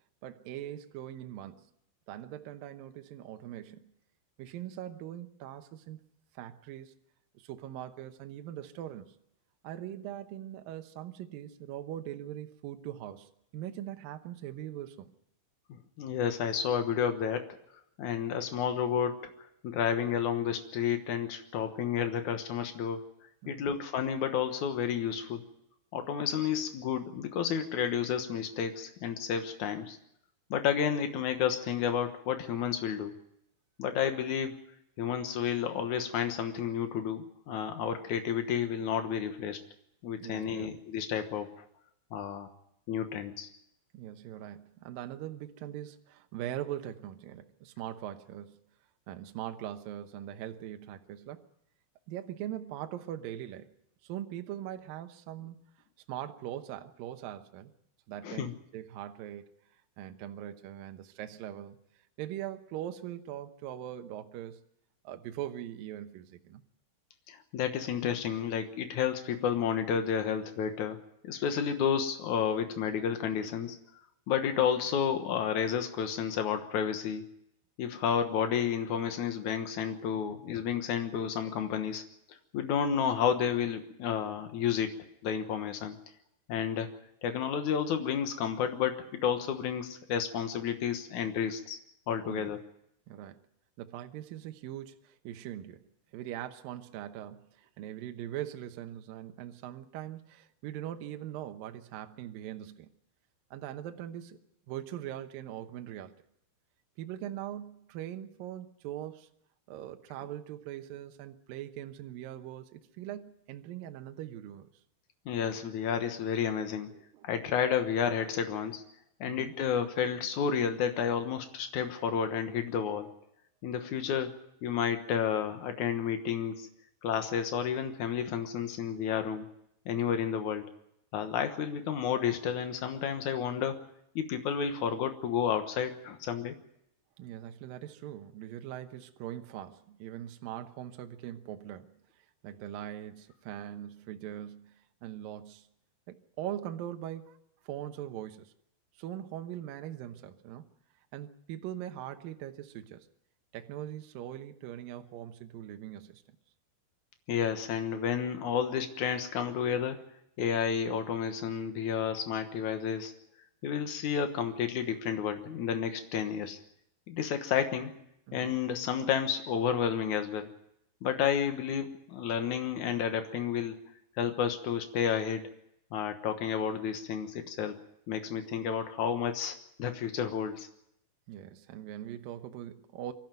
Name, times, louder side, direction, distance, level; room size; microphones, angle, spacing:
voice 1, 0.2-1.7 2.1-3.9 4.4-6.0 6.3-7.0 7.3-9.2 9.6-15.2 23.4-23.7 40.2-40.7 43.9-48.6 49.1-51.5 52.1-53.7 54.0-55.6 56.1-57.7 58.1-59.5 60.0-61.8 62.2-64.6 65.0-66.6 80.3-80.4 84.7-84.8 92.3-92.5 93.1-93.4 93.8-95.9 96.1-102.9 103.5-104.4 104.7-106.1 107.0-109.3 109.7-114.7 116.9-117.3 119.3-119.5 137.2-142.0 142.4-144.7 145.0-145.7 146.1-148.5 149.0-150.7 151.1-153.1 153.5-156.2 168.3-168.5 181.3-183.1, right 12 dB, 75° right, 2.1 m, -41 dB
voice 2, 15.7-17.5 18.0-19.3 19.6-23.0 23.5-25.4 25.9-30.0 30.5-33.2 33.8-34.6 35.0-39.6 40.0-41.6 42.1-42.5 42.9-43.5 58.2-58.5 67.3-71.0 71.2-73.8 74.3-77.2 77.8-85.0 85.2-85.9 86.5-86.9 87.2-91.8 92.1-92.6 115.2-116.9 117.2-118.8 119.2-123.1 123.6-124.3 124.6-126.7 127.0-129.5 129.8-130.7 131.1-133.8 134.1-136.5 157.3-160.0 160.4-163.1 163.6-166.6 167.1-167.9 168.3-170.5 171.0-173.8 174.2-175.4 175.9-177.8 178.1-180.7, left 8 dB, 85° left, 1.7 m, -31 dB
24.0 x 14.0 x 9.2 m
omnidirectional pair, 5.5 m